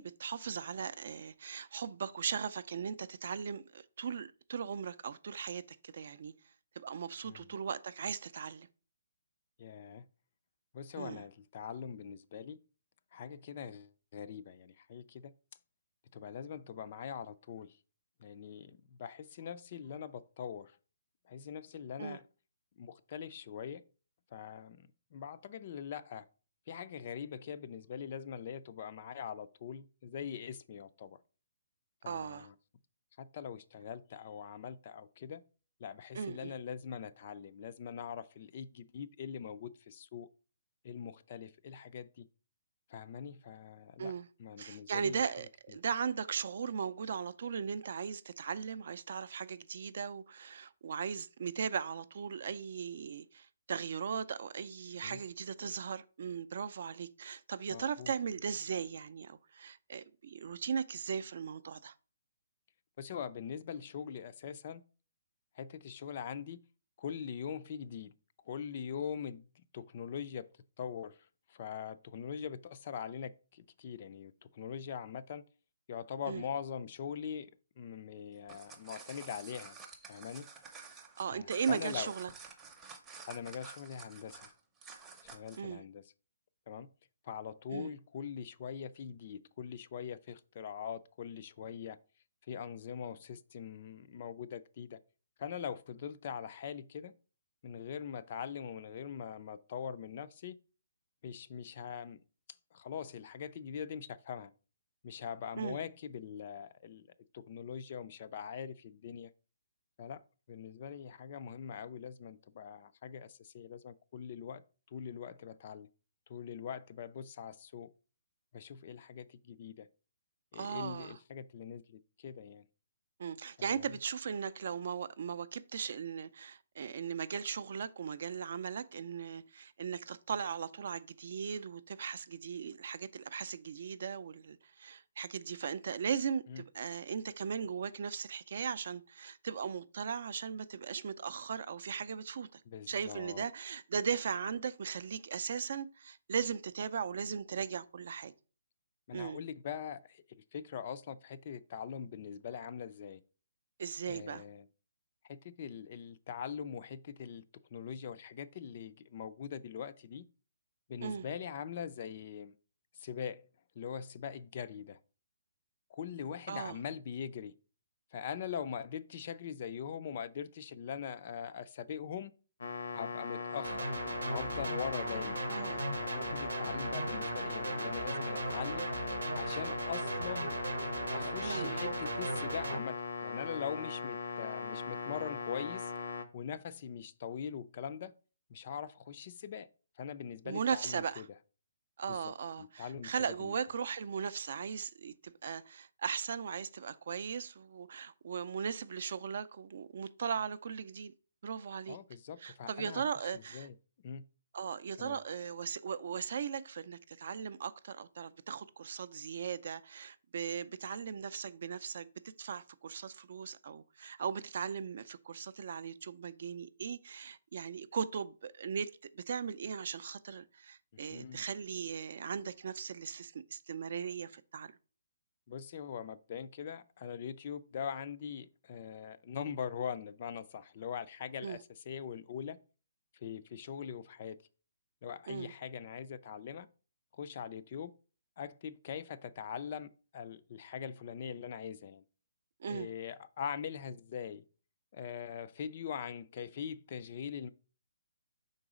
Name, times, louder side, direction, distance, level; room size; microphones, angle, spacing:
voice 1, 0.0-6.3 6.8-8.7 11.0-11.2 22.0-22.2 32.1-32.5 36.1-36.5 44.0-44.3 44.6-61.9 76.3-76.4 81.2-82.3 85.6-85.8 87.7-87.9 105.5-105.8 120.5-121.2 123.2-142.6 142.9-148.3 149.1-149.4 153.8-154.4 161.0-161.3 166.5-166.8 175.5-175.8 181.4-181.8 190.4-191.3 192.0-201.1 201.4-202.0 202.4-203.7 204.5-212.1 212.4-224.7 231.4-231.6 235.3-235.5 242.6-242.9, right 6 dB, 50° right, 0.4 m, -38 dB
voice 2, 9.6-10.0 10.7-12.6 13.1-15.3 16.1-17.8 18.2-20.7 21.3-22.2 22.8-23.8 24.3-26.3 26.7-31.2 32.0-32.5 33.2-35.4 35.8-40.3 40.8-42.2 42.9-44.1 44.4-45.2 55.0-55.2 57.7-58.1 63.0-64.8 65.6-66.6 67.0-68.1 68.5-69.4 69.7-70.5 70.8-71.2 71.5-75.4 75.9-77.5 77.8-79.8 80.1-80.5 81.3-82.1 83.3-84.5 85.3-86.0 86.7-86.9 87.2-92.0 92.5-95.0 95.4-97.1 97.6-100.6 101.2-102.2 102.7-104.5 105.0-107.1 107.3-109.3 110.0-110.2 110.5-114.6 114.9-115.9 116.3-117.9 118.5-119.9 120.5-122.6 123.6-124.0 136.5-136.6 142.7-143.4 149.1-150.2 150.5-153.2 154.0-154.7 155.3-157.4 157.7-160.2 160.9-162.5 163.0-163.4 163.8-165.0 165.9-167.5 168.1-172.3 172.9-173.9 174.2-175.4 176.0-178.9 179.3-180.5 181.1-182.9 183.2-185.9 186.3-188.1 188.5-189.7 190.0-191.2 192.1-192.3 192.6-193.1 193.4-193.5 201.9-203.0 203.5-203.7 204.0-204.2 205.0-205.2 220.9-221.4 225.5-231.6 231.9-232.6 233.1-234.4 235.0-236.7 237.1-237.9 238.4-242.0 242.7-244.4 244.9-247.5, left 8 dB, 35° left, 0.3 m, -42 dB
sound 1, 78.3-85.7, right 4 dB, 10° right, 0.6 m, -51 dB
sound 2, 172.6-186.3, left 5 dB, 75° left, 0.8 m, -39 dB
sound 3, 173.6-182.8, right 3 dB, 85° right, 0.7 m, -38 dB
5.4 x 3.9 x 4.9 m
hypercardioid pair, 170°, 0 cm